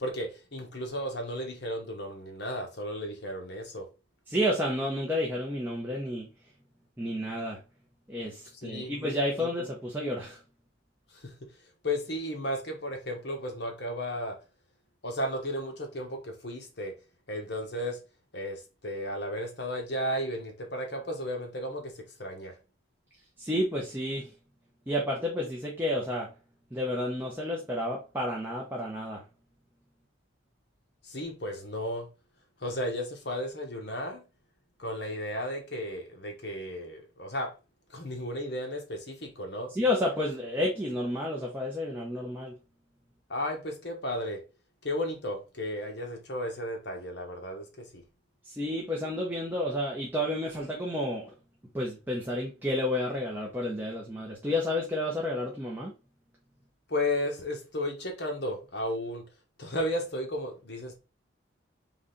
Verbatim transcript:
Porque incluso, o sea, no le dijeron tu nombre ni nada, solo le dijeron eso. Sí, o sea, no, nunca dijeron mi nombre ni, ni nada. Este, sí, y pues ya ahí fue donde se puso a llorar. Pues sí, y más que, por ejemplo, pues no acaba, o sea, no tiene mucho tiempo que fuiste. Entonces, este, al haber estado allá y venirte para acá, pues obviamente como que se extraña. Sí, pues sí. Y aparte, pues dice que, o sea, de verdad no se lo esperaba para nada, para nada. Sí, pues no. O sea, ella se fue a desayunar con la idea de que, de que, o sea, con ninguna idea en específico, ¿no? Sí, o sea, pues X, normal, o sea, fue a desayunar normal. Ay, pues qué padre, qué bonito que hayas hecho ese detalle, la verdad es que sí. Sí, pues ando viendo, o sea, y todavía me falta como, pues, pensar en qué le voy a regalar para el Día de las Madres. ¿Tú ya sabes qué le vas a regalar a tu mamá? Pues estoy checando aún, todavía estoy como, dices...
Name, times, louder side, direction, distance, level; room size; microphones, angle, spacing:
voice 1, 0.0-3.9 8.6-8.9 9.4-9.5 11.1-11.5 11.8-14.4 15.0-16.9 17.3-18.0 18.3-22.6 31.0-32.1 32.6-34.2 34.8-37.5 37.9-39.7 43.3-44.4 44.8-48.0 56.9-59.3 59.6-61.0, left 1 dB, 55° left, 1.2 m, -34 dB
voice 2, 4.3-6.3 7.0-7.6 8.1-10.4 23.4-24.3 24.9-26.3 26.7-29.2 39.7-42.5 48.4-51.3 51.7-55.9, left 1 dB, 10° right, 0.7 m, -30 dB
3.8 x 3.3 x 3.8 m
head